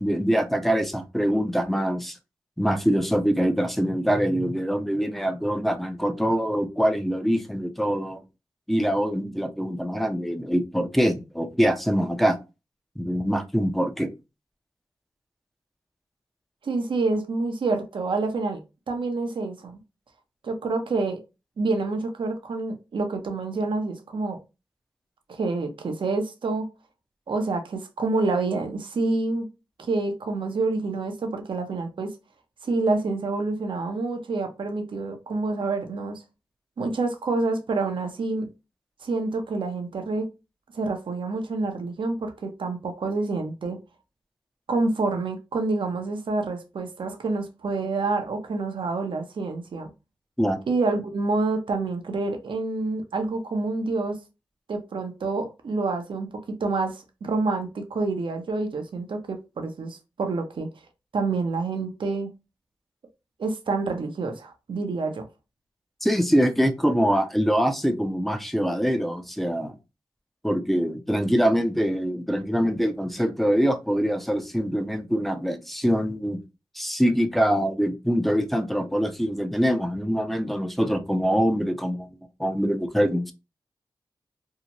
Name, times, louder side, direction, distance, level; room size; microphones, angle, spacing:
voice 1, 0.0-2.2 2.6-8.2 8.7-12.4 13.0-14.1 50.4-50.6 66.0-69.8 70.4-76.4 76.7-82.1 82.4-83.3, equal, ahead, 0.5 m, -24 dB
voice 2, 16.6-18.6 18.9-19.8 20.4-21.2 21.6-24.4 25.3-26.7 27.3-29.5 29.8-32.1 32.6-36.2 36.8-38.5 39.0-40.3 40.7-43.8 44.7-49.9 50.7-54.2 54.7-56.3 56.6-60.7 61.1-62.3 63.4-65.2, right 3 dB, 70° right, 0.6 m, -27 dB
2.7 x 2.1 x 2.8 m
cardioid pair, 45°, 9 cm